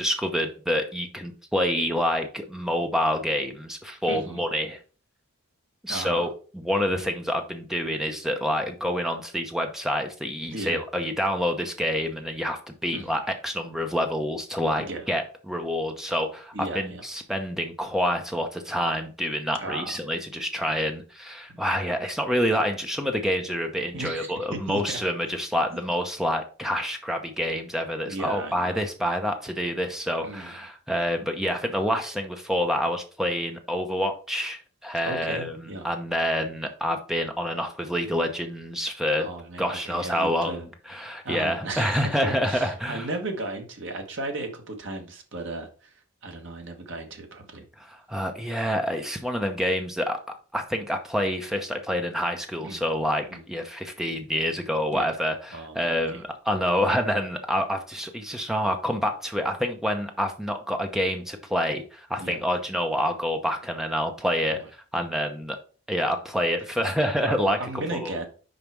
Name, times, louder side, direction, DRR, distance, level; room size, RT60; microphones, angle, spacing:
voice 1, 0.0-4.8 5.8-39.3 39.6-43.1 47.8-50.2 50.5-64.6 64.9-65.6 65.9-67.6 67.9-68.1, equal, ahead, 4 dB, 0.7 m, -27 dB
voice 2, 4.1-4.4 5.9-6.3 10.5-10.8 12.9-13.2 14.8-15.1 16.5-17.0 19.6-20.0 23.9-25.0 25.7-25.9 28.0-28.8 30.2-30.5 35.0-35.9 39.2-40.6 41.2-45.9 46.2-47.6 52.6-52.8 53.3-53.4 54.9-55.1 55.5-56.2 62.2-62.4 64.5-64.7 67.2-68.3, right 2 dB, 55° right, 3 dB, 1.4 m, -35 dB
5.4 x 4.9 x 4.5 m, 0.38 s
head